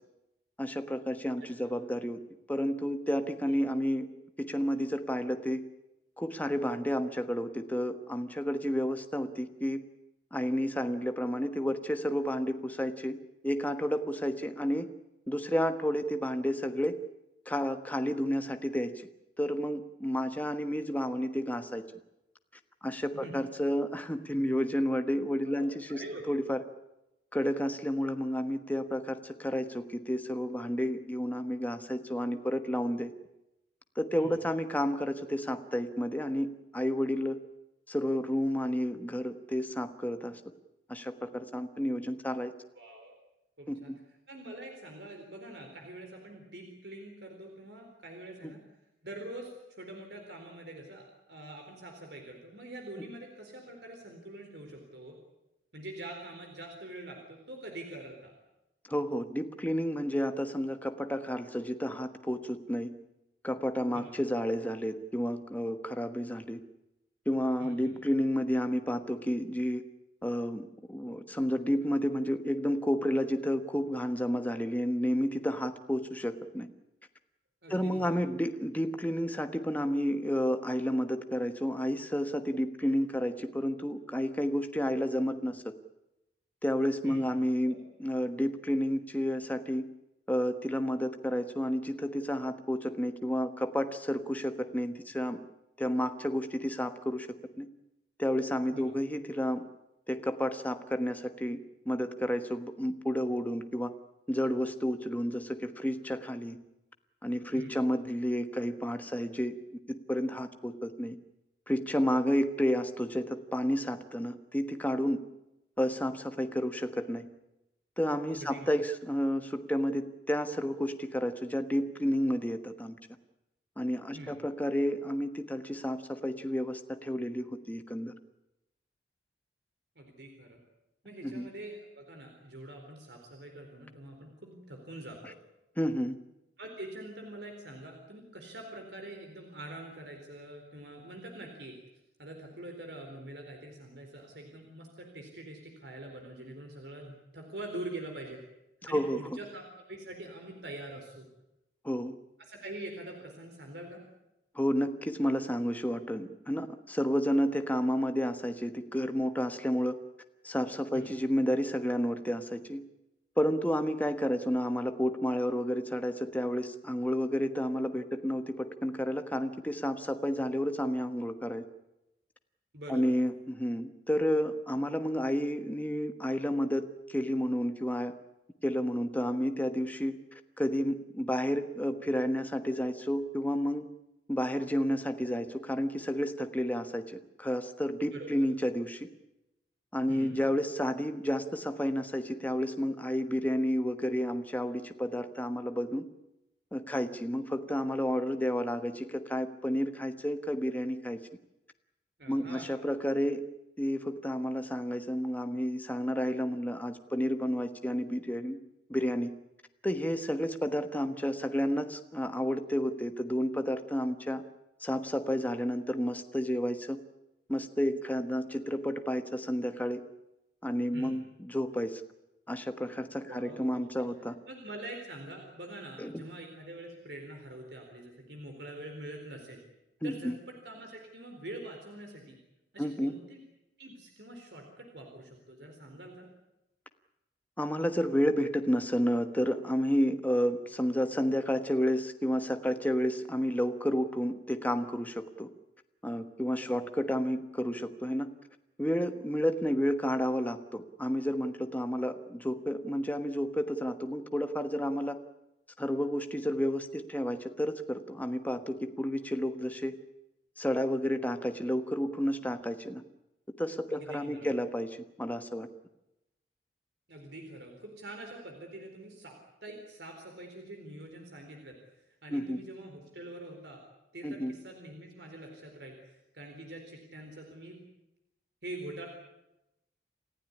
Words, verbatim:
अशा प्रकारची आमची जबाबदारी होती. परंतु त्या ठिकाणी आम्ही किचनमध्ये जर पाहिलं ते खूप सारे भांडे आमच्याकडे होते. तर आमच्याकडे जी व्यवस्था होती, की आईनी सांगितल्याप्रमाणे ते वरचे सर्व भांडे पुसायचे. एक आठवडा पुसायचे आणि दुसऱ्या आठवडे ते भांडे सगळे खा खाली धुण्यासाठी द्यायचे. तर मग माझ्या आणि मीच भावाने ते घासायचो. अशा हं, हं. प्रकारचं ते नियोजन वडी वडिलांची शिस्त थोडीफार कडक असल्यामुळं मग आम्ही त्या प्रकारचं करायचो, की ते सर्व भांडे घेऊन आम्ही घासायचो आणि परत लावून द्यायचो. तर हं, तेवढंच आम्ही काम करायचो ते साप्ताहिकमध्ये आणि आई-वडील सर्व रूम आणि घर ते साफ करत असत. अशा प्रकारचं आमचं नियोजन चालायचं. वॉव! खूप हं, छान. हं. मग मला एक सांगा, बघा ना, काही वेळेस आपण डीप क्लीन करतो किंवा काही वेळेस आहे हं, ना, दररोज छोट्या-मोठ्या कामामध्ये कसं अ, आपण साफ-सफाई करतो. मग या हं. दोन्हीमध्ये कशाप्रकारे संतुलन ठेवू शकतो हो? म्हणजे ज्या कामात जास्त वेळ लागतो, तो कधी करता? हो, हो. डीप क्लीनिंग म्हणजे आता समजा कपाटाखालचं जिथं हात पोहोचत नाही, हं, कपाटामागचे जाळे झालेत किंवा अ, खराबी झाली किंवा हं, डीप हं. क्लीनिंगमध्ये आम्ही पाहतो, की जी अ, समजा डीपमध्ये म्हणजे एकदम कोपऱ्याला जिथं खूप घाण जमा झालेली आहे, नेहमी तिथं हात पोहोचू शकत नाही. तर अगदी मग खरं. आम्ही डी डीप क्लीनिंगसाठी पण आम्ही अ, आईला मदत करायचो. आई सहसा ती डीप क्लीनिंग करायची, परंतु काही-काही गोष्टी आईला जमत नसत. त्यावेळेस मग हं. आम्ही अ, डीप क्लीनिंगची साठी अ, तिला मदत करायचो आणि जिथं तिचा हात पोहोचत नाही किंवा कपाट सरकू शकत नाही, तिच्या त्या मागच्या गोष्टी ती साफ करू शकत नाही. त्यावेळेस आम्ही हो. दोघंही तिला ते कपाट साफ करण्यासाठी मदत करायचो. ब पुढं ओढून किंवा जड वस्तू उचलून जसं की फ्रिजच्या खाली आणि हं. फ्रिजच्या मधले काही पार्ट्स आहेत जे तिथपर्यंत हात पोहोचत नाही. फ्रिजच्या मागे एक ट्रे असतो ज्याच्यात पाणी साठतं ना, ती ती काढून अ, साफ-सफाई करू शकत नाही. तर आम्ही अगदी साप्ताहिक खरं. अ, सुट्ट्यामध्ये त्या सर्व गोष्टी करायचो ज्या डीप क्लीनिंगमध्ये येतात आमच्या आणि अशा हं. प्रकारे आम्ही तिथलची साफ व्यवस्था ठेवलेली होती एकंदर. अगदी खरं. मग हं, हं. ह्याच्यामध्ये बघा ना, जेवढं आपण साफ-सफाई करतो ना, तेव्हा आपण खूप थकून जातो. हं, हं. मग त्याच्यानंतर मला एक सांगा, तुम्ही कशाप्रकारे एकदम आराम करायचं किंवा म्हणतात ना, की आता थकलोय तर अ, मम्मीला काहीतरी सांगायचं, असं एकदम मस्त टेस्टी-टेस्टी खायला बनव, जेणेकरून सगळं थकवा दूर गेला पाहिजे आणि हो, हो, हो. पुढच्या साफ आम्ही तयार असू. हो. असा काही एखादा प्रसंग सांगाल का? हो, नक्कीच मला सांगूशी वाटेल. आहे ना, सर्वजण त्या कामामध्ये असायचे. ते घर मोठं असल्यामुळं हं, साफ-सफाईची जिम्मेदारी सगळ्यांवरती असायची. परंतु आम्ही काय करायचो ना, आम्हाला पोटमाळ्यावर वगैरे चढायचं त्यावेळेस अंघोळ वगैरे तर आम्हाला भेटत नव्हती पटकन करायला, कारण की ते साफ झाल्यावरच आम्ही अंघोळ करायचो. आणि बरोबर. हं, तर अ, आम्हाला मग आईनी आईला मदत केली म्हणून किंवा केलं म्हणून तर आम्ही त्या दिवशी कधी बाहेर अ, फिरण्यासाठी जायचो किंवा मग बाहेर जेवण्यासाठी जायचो. कारण की सगळेच थकलेले असायचे. खास तर डीप बरोबर. क्लीनिंगच्या दिवशी. आणि हं, ज्यावेळेस साधी जास्त सफाई नसायची, त्यावेळेस मग आई बिर्याणी वगैरे आमच्या आवडीचे पदार्थ आम्हाला बनवून अ, खायची. मग फक्त आम्हाला ऑर्डर द्यावी लागायची, की काय पनीर खायचंय का बिर्याणी खायची? मग अशा आहा! प्रकारे ते फक्त आम्हाला सांगायचं. मग आम्ही सांगणार आईला म्हणलं, "आज पनीर बनवायची आणि बिर्याणी बिर्याणी." तर हे सगळेच पदार्थ आमच्या सगळ्यांनाच अ, आवडते होते. तर दोन पदार्थ आमच्या साफ झाल्यानंतर मस्त जेवायचं. मस्त एखादा चित्रपट पाहायचा संध्याकाळी आणि मग हं. झोपायचं. अशा प्रकारचा वॉव! कार्यक्रम खूप आमचा छान. होता. मग मला एक सांगा, बघा ना, जेव्हा एखाद्या वेळेस प्रेरणा हरवते आपली, जसं की मोकळा वेळ मिळत नसेल, हं, तर हं. झटपट कामासाठी किंवा वेळ वाचवण्यासाठी असे हं, हं. कोणते टिप्स किंवा शॉर्टकट वापरू शकतो? जरा सांगाल का? आम्हाला जर वेळ भेटत नसेन अ, तर आम्ही अ, समजा संध्याकाळच्या वेळेस किंवा सकाळच्या वेळेस आम्ही लवकर उठून ते काम करू शकतो. अ, किंवा हं, शॉर्टकट आम्ही करू शकतो, आहे ना. वेळ मिळत नाही, वेळ काढावा लागतो. आम्ही जर म्हटलं तर आम्हाला झोप म्हणजे आम्ही झोपेतच राहतो. मग थोडंफार जर आम्हाला सर्व गोष्टी जर व्यवस्थित ठेवायच्या तरच करतो. आम्ही पाहतो की पूर्वीचे लोक जसे सडा वगैरे टाकायचे, लवकर उठूनच टाकायचे ना. तर तसा प्रकार अगदी आम्ही खरं. केला पाहिजे, मला असं वाटतं. अगदी खरं. खूप छान अशा पद्धतीने तुम्ही साप्ताहिक साफ-सफाईचे जे नियोजन सांगितलंत आणि हं, हं. तुम्ही जेव्हा हॉस्टेलवर होता, ते हं, तर हं. किस्सा नेहमीच माझ्या लक्षात राहील. कारण की ज्या चिठ्ठ्यांचा तुम्ही हे घोटाळा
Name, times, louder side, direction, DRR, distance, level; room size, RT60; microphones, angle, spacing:
voice 1, 0.6-2.2 2.5-4.1 4.4-5.6 6.2-9.8 10.3-13.2 13.4-14.9 15.3-17.0 17.5-19.1 19.4-21.9 22.8-26.6 27.3-33.1 34.0-37.4 37.9-40.4 40.9-42.5 43.7-44.0 58.9-62.9 63.4-66.6 67.3-69.8 70.2-76.7 77.7-85.7 86.6-89.9 90.3-95.4 95.8-97.3 97.6-97.7 98.2-99.6 100.1-101.6 101.8-103.9 104.3-106.6 107.2-109.5 109.9-111.1 111.7-115.2 115.8-117.3 118.0-123.0 123.8-128.1 131.2-131.5 135.2-135.3 135.8-136.2 148.9-149.2 151.8-152.2 154.5-160.0 160.4-162.8 163.4-171.6 172.9-178.1 178.6-180.2 180.6-183.9 184.3-189.1 189.9-196.0 196.7-201.2 202.3-203.4 203.8-208.6 208.9-209.3 209.8-214.4 214.8-217.0 217.5-220.0 220.6-222.0 222.5-224.3 226.0-226.1 230.0-230.3 232.8-233.1 237.6-245.5 246.0-248.3 248.8-255.2 255.8-259.9 260.6-263.0 263.6-265.7 272.3-272.6 274.2-274.5, equal, 10° left, 7 dB, 1.2 m, -31 dB
voice 2, 1.4-1.7 3.5-3.6 23.1-23.3 25.5-26.2 34.2-34.3 42.7-43.1 43.6-43.9 44.3-48.6 49.0-55.1 55.7-58.4 63.9-64.1 67.6-67.9 77.6-78.2 87.0-87.2 87.7-87.8 98.7-98.9 107.5-107.7 118.3-118.7 124.1-124.4 130.0-130.6 131.0-135.4 136.6-141.8 142.2-148.4 148.9-151.2 152.5-154.0 160.9-161.1 172.7-173.2 188.1-188.3 190.1-190.4 202.2-202.7 218.4-218.5 220.9-221.2 223.3-224.1 224.5-229.6 230.0-232.4 232.7-233.4 233.8-236.3 246.6-246.9 263.9-264.5 267.1-271.8 272.2-273.8 274.1-277.8 278.6-279.1, right 1 dB, 75° right, 3 dB, 4.2 m, -45 dB
28.5 x 15.0 x 9.9 m, 0.90 s
head